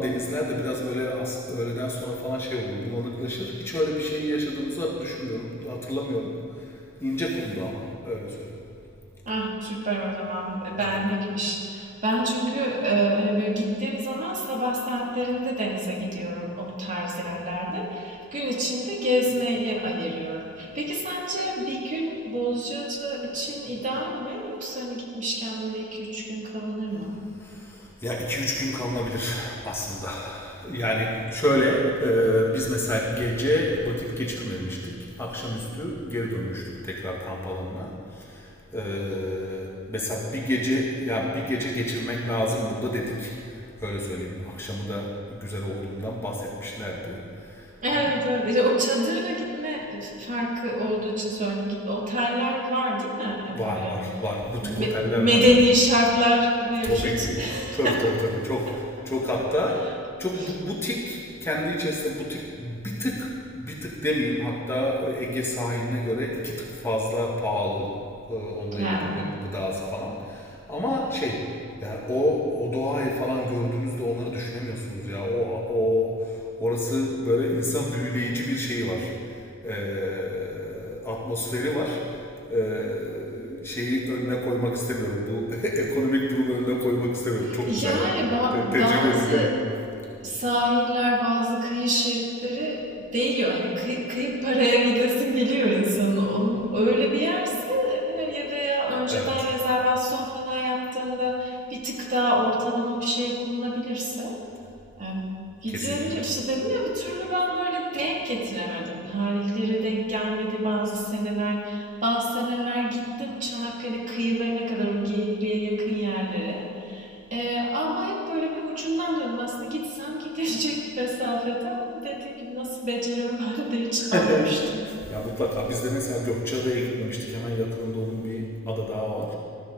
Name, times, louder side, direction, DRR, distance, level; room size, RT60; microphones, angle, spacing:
voice 1, 0.0-6.3 6.6-6.7 7.0-8.5 10.8-11.0 27.4-48.0 53.5-55.4 56.8-57.4 57.7-59.8 60.2-67.9 68.3-71.4 71.8-79.1 79.6-82.0 82.5-88.2 88.5-89.5 99.1-99.5 105.7-106.3 124.0-129.3, left 1 dB, 10° left, -3 dB, 1.9 m, -28 dB
voice 2, 9.3-27.2 47.8-54.1 54.6-58.0 60.4-60.5 68.8-69.4 87.7-89.5 90.2-92.8 93.1-104.4 105.0-105.3 105.6-124.8, equal, 40° right, -3 dB, 2.8 m, -26 dB
20.5 x 13.5 x 4.1 m, 2.6 s
head